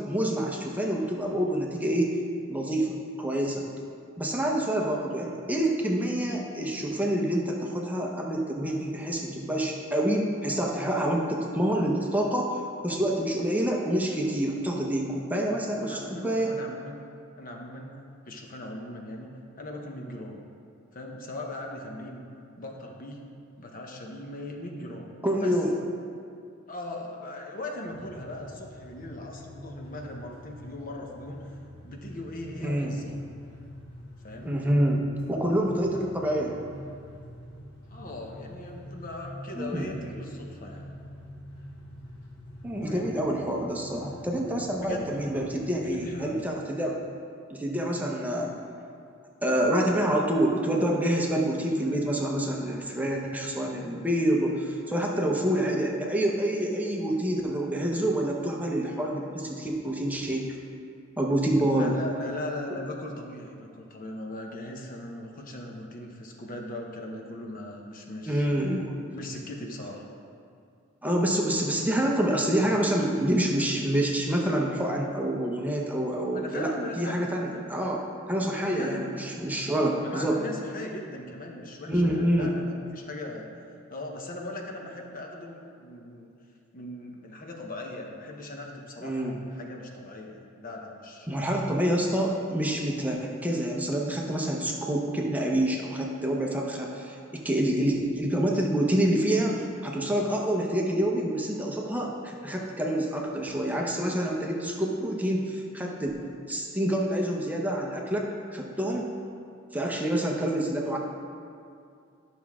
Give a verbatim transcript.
موز مع الشوفان وبتبقى برضه النتيجه ايه؟ لطيفه كويسه. بس انا عندي سؤال برضه يعني ايه الكميه الشوفان اللي انت بتاخدها قبل التمرين دي بحيث ما تبقاش قوي بحيث تعرف تحرقها وانت بتتمرن لان دي طاقه في نفس الوقت مش قليله ومش كتير؟ بتاخد ايه؟ كوبايه مثلا؟ مش كوبايه؟ انا انا عموما في الشوفان عموما يعني انا باكل مية جرام فاهم؟ سواء بقى قبل تمرين بفطر بيه بتعشى بيه مية جرام كل يوم. اه وقت ما باكلها بقى الصبح بالليل العصر الظهر المغرب مرتين في اليوم مره في اليوم بتيجي وايه هي بسيطه فاهم؟ وكلهم بطريقتك الطبيعيه. اه يعني بتبقى كده وهي بتيجي بالصدفه يعني. جميل قوي الحوار ده الصراحه. طب انت مثلا بعد التمرين بقى بتديها ايه؟ هل بتعرف تديها بتديها مثلا آه بعد التمرين على طول بتبقى مجهز بقى البروتين في البيت مثلا مثلا الفراخ سواء البيض سواء حتى لو فول عادي اي اي اي بروتين تبقى مجهزه ولا بتروح بقى للحوار بتحس تجيب بروتين شيك او بروتين بار؟ لا لا لا لا باكل طبيعي باكل طبيعي ما بجهزش انا ما باخدش انا بروتين في سكوبات بقى والكلام ده كله ما مش مش امم مش سكتي بصراحه. اه بس بس بس دي حاجه طبيعيه. اصل دي حاجه مثلا دي مش مش مش مثلا حقن او هرمونات او او انا فاهم لا دي حاجه ثانيه اه حاجه صحيه يعني مش مش غلط مع بالظبط. الناس صحيه جدا كمان مش وحشه يعني لا لا لا مفيش حاجه اه بس انا بقول لك انا بحب اخده من من من حاجه طبيعيه يعني ما بحبش انا اخده بصراحه من حاجه مش طبيعيه يعني لا لا مش ما هو الحاجه الطبيعيه يا اسطى مش متركزه يعني مثلا انت خدت مثلا سكوب جبنه قريش او خدت ربع فرخه الك- ال- ال- الجرامات البروتين اللي فيها هتوصلك اقوى من الاحتياج اليومي بس انت قصادها خدت كالوريز اكتر شويه عكس مثلا لو انت جبت سكوب بروتين خدت ستين جرام اللي عايزهم زياده عن اكلك خدتهم في اكشلي مثلا كالوريز لا تعد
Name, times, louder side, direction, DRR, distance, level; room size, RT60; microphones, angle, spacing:
voice 1, 0.0-2.1 2.5-3.7 4.2-16.5 25.2-25.7 32.6-33.0 34.4-36.5 39.6-39.9 42.6-47.0 47.5-48.5 49.4-60.5 61.2-62.0 68.3-69.0 71.0-78.0 78.3-80.4 81.9-82.6 89.0-89.3 91.3-97.2 97.4-106.1 106.5-109.1 109.7-111.0, right 1 dB, 10° right, -1 dB, 0.8 m, -27 dB
voice 2, 15.7-17.0 17.4-20.4 20.9-22.2 22.6-23.3 23.6-25.6 26.7-31.4 31.8-33.1 34.2-34.6 37.9-40.9 42.9-43.3 44.8-45.2 45.8-46.5 61.7-68.7 69.1-70.0 76.3-77.6 78.5-79.3 80.0-83.5 83.9-86.3 86.7-91.4, left 1 dB, 45° left, 1 dB, 1.0 m, -39 dB
sound 1, 27.8-46.2, equal, 25° left, 2.3 m, -45 dB
11.5 x 6.1 x 3.6 m, 2.4 s
head